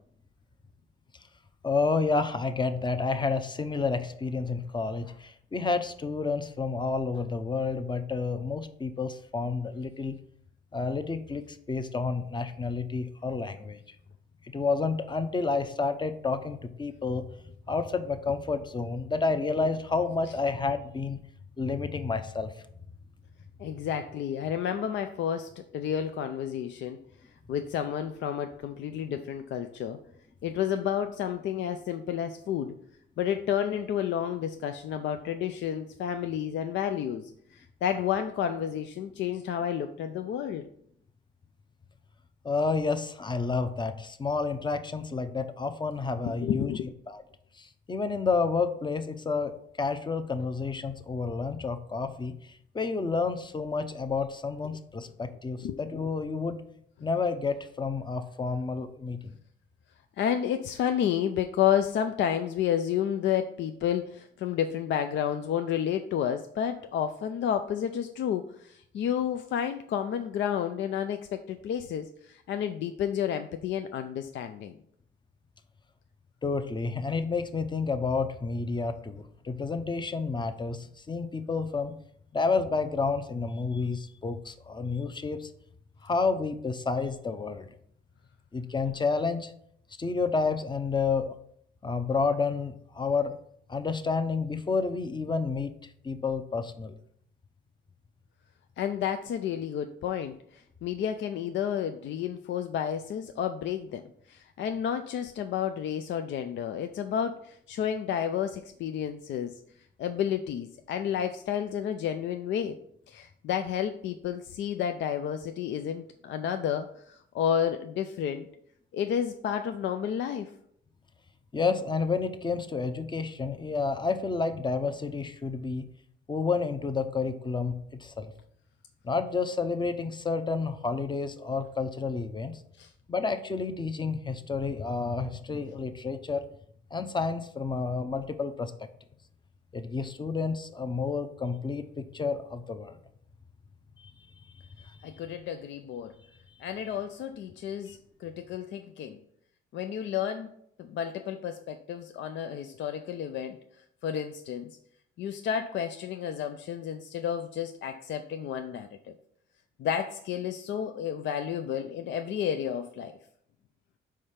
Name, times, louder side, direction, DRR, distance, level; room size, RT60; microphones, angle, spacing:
voice 1, 1.6-10.1 10.7-14.0 14.4-17.3 17.7-21.3 21.6-22.5 42.4-46.7 47.1-47.2 47.6-49.5 49.8-56.6 57.0-59.3 76.4-82.0 82.3-85.5 86.0-87.7 88.5-89.5 90.0-91.3 91.8-93.3 93.7-95.7 96.0-96.9 121.5-125.8 126.3-128.3 129.0-132.6 133.1-136.4 136.9-138.7 139.7-143.0 144.0-144.1 144.8-145.1 147.9-148.0, left 4 dB, 25° left, 9 dB, 0.7 m, -30 dB
voice 2, 23.6-27.0 27.5-30.0 30.4-32.8 33.2-40.7 46.2-46.9 55.6-55.8 60.2-74.7 98.8-109.6 110.0-112.8 113.1-118.5 118.9-120.5 132.8-132.9 145.0-146.1 146.6-149.2 149.7-150.5 150.8-154.8 155.2-159.2 159.8-163.2, left 9 dB, 70° left, 8 dB, 0.5 m, -31 dB
4.9 x 4.5 x 5.6 m, 0.68 s
cardioid pair, 90°, 20 cm